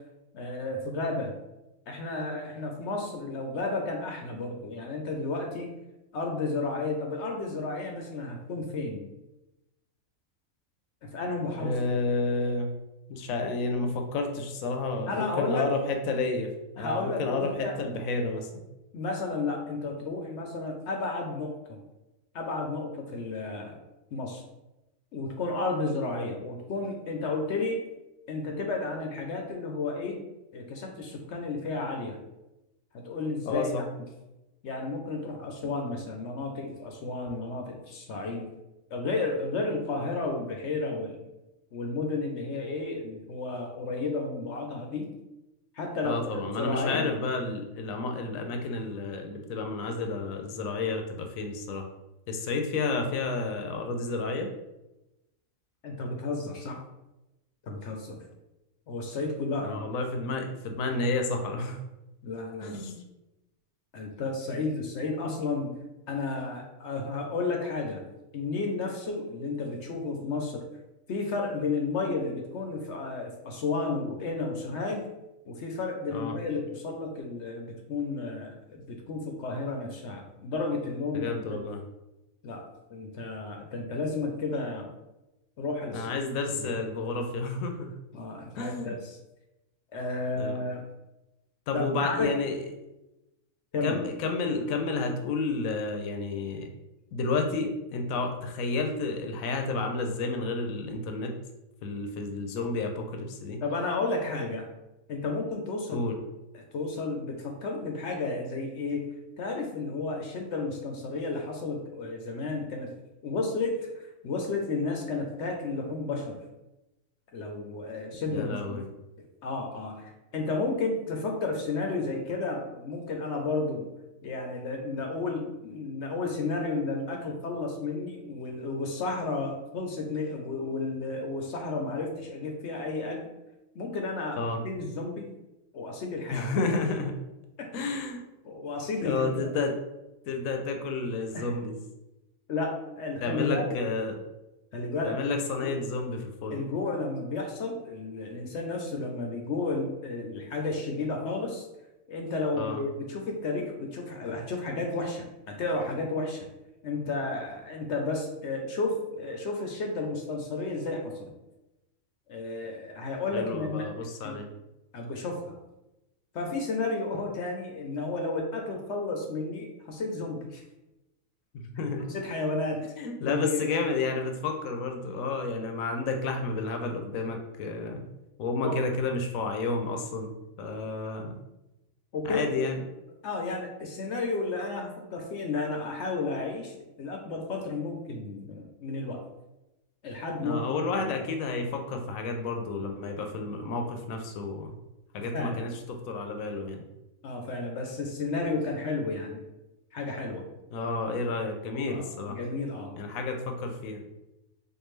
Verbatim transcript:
آه، في غابة. احنا احنا في مصر لو غابة كان احلى برضه. يعني انت دلوقتي ارض زراعية، طب الارض الزراعية مثلا هتكون فين؟ في انهي محافظة؟ آه، مش ع... يعني ما فكرتش الصراحة. انا ممكن اقول أقرب لك حتة ليا، آه، هقول لك ممكن أقرب حتة انت البحيرة مثلا. مثلا، لا انت تروح مثلا ابعد نقطة، ابعد نقطة في ال- في مصر، وتكون ارض زراعية، وتكون انت قلت لي انت تبعد عن الحاجات اللي هو ايه، كثافة السكان اللي فيها عالية. هتقول لي اه ازاي صح. يعني؟ يعني ممكن تروح أسوان مثلا، مناطق في أسوان، مناطق في الصعيد، غير غير القاهرة والبحيرة وال- والمدن اللي هي إيه، اللي هو قريبة من بعضها دي، حتى لو اه طبعا، كانت ما أنا مش عارف زراعية. بقى ال- الأما... الأماكن ال- اللي بتبقى منعزلة الزراعية بتبقى فين الصراحة. الصعيد فيها فيها أراضي زراعية. أنت بتهزر صح؟ أنت بتهزر. هو الصعيد أنا كلها. والله في دماغي في دماغي إن هي صحراء. لا لا لا، أنت الصعيد، الصعيد أصلا. أنا هقول لك حاجة، النيل نفسه اللي أنت بتشوفه في مصر، في فرق بين المية اللي بتكون في في أسوان وقنا وسوهاج، وفي فرق بين المية اه اللي بتوصل لك، اللي بتكون بتكون في القاهرة نفسها، درجة اللون بجد مختلف. والله. لا، أنت أنت أنت لازمك كده تروح أنا عايز الصعيد. درس جغرافيا. آه، أنت عايز درس. آه. آه. طب طب وبعد عندك. يعني، كم كمل. كمل كمل هتقول آه، يعني دلوقتي انت ع- تخيلت الحياة هتبقى عاملة ازاي من غير الانترنت في ال... في الزومبي ابوكاليبس دي؟ طب انا اقول لك حاجه، انت ممكن توصل قول. توصل بتفكرني بحاجه زي ايه، تعرف اللي هو الشده المستنصريه اللي حصلت زمان، كانت وصلت وصلت للناس كانت تاكل لحوم بشر. لو آه، شده يا لهوي. مستنصريه. اه اه. انت ممكن تفكر في سيناريو زي كده، ممكن انا برضو يعني ن- نقول نقول سيناريو ان الاكل خلص مني، وال- والصحراء خلصت من وال- والصحراء ما عرفتش اجيب فيها اي اكل. ممكن انا اه. اصيد الزومبي واصيد الحيوانات واصيد اه ال... تبدأ تبدأ تاكل الزومبيز. لا، خلي تعمل لك بالك، خلي بالك. تعمل لك صينية زومبي في الفرن. الجوع لما بيحصل، ال- الإنسان نفسه لما بيجوع ال- الحاجة الشديدة خالص، أنت لو اه بتشوف التاريخ بتشوف هتشوف حاجات وحشة، هتقرا حاجات وحشة. أنت أنت بس آه، شوف آه، شوف الشدة المستنصرية إزاي حصلت. آه، هيقول لك حلو، إن ابقى ابص إن- عليه. أبقى أشوفها. ففي سيناريو أهو تاني، إن هو لو الأكل خلص مني حصيد زومبي، حصيد حيوانات لا بس برية. جامد يعني، بتفكر برضو اه يعني ما عندك لحم بالهبل قدامك آه، وهما كده كده مش في وعيهم اصلا ف اوكي. عادي يعني. اه، يعني السيناريو اللي انا هفكر فيه ان انا احاول اعيش لاكبر فتره ممكن من الوقت، لحد آه، هو ممكن. الواحد اكيد هيفكر في حاجات برضو لما يبقى في الموقف نفسه، حاجات ما فعلا. كانتش تخطر على باله يعني. اه فعلا، بس السيناريو كان حلو يعني، حاجه حلوه. اه ايه رأيك؟ جميل اه الصراحة. جميل اه. يعني حاجة تفكر فيها.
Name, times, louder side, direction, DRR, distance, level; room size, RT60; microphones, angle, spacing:
voice 1, 0.3-1.3 1.9-5.7 6.1-9.1 11.0-11.8 15.1-15.7 16.8-17.7 18.9-21.6 22.3-23.8 24.1-24.4 25.1-27.8 28.3-30.2 30.5-32.2 32.9-33.9 34.6-38.5 38.9-41.3 41.7-45.1 45.7-47.1 55.8-56.8 57.6-58.2 58.9-59.9 62.2-62.8 63.9-65.7 66.1-68.0 68.3-70.6 71.1-75.1 75.5-81.6 82.4-82.6 82.9-84.9 85.6-86.1 86.6-86.7 88.1-89.2 89.9-90.8 91.7-92.3 93.7-94.0 103.6-104.7 105.1-106.1 106.5-109.1 109.4-112.9 113.2-116.4 117.3-118.8 119.4-123.9 124.2-133.2 133.7-135.3 135.7-136.7 137.6-137.7 138.4-139.5 141.3-141.5 142.5-143.6 144.7-145.2 145.6-145.8 146.5-151.7 152.1-156.5 156.8-161.3 162.3-163.9 164.2-164.3 164.9-165.6 166.3-170.6 172.1-172.8 173.2-173.7 178.6-178.8 182.1-182.5 183.2-189.2 190.0-190.6 191.0-191.2 195.3-195.7 197.2-199.4 199.9-200.4 201.9-203.0, left 3 dB, 65° left, 2 dB, 0.8 m, -32 dB
voice 2, 11.6-12.7 13.1-16.5 16.8-18.5 33.5-33.8 46.0-51.9 52.3-54.5 59.6-61.8 62.6-63.0 76.1-76.3 81.1-81.8 85.9-87.9 88.6-89.0 90.4-90.6 91.7-92.6 93.8-96.7 97.1-101.3 101.8-103.6 105.9-106.2 118.3-118.8 134.4-134.6 136.3-137.1 137.7-138.2 139.0-139.8 140.3-141.7 143.2-144.2 145.0-146.7 152.5-152.8 163.3-164.5 171.5-172.1 173.0-178.0 178.4-181.4 182.3-182.8 190.4-194.7 195.1-196.8 200.7-202.4 203.0-204.0, left 3 dB, 80° left, 4 dB, 1.0 m, -31 dB
4.5 x 2.5 x 3.1 m, 0.96 s
omnidirectional pair, 1.5 m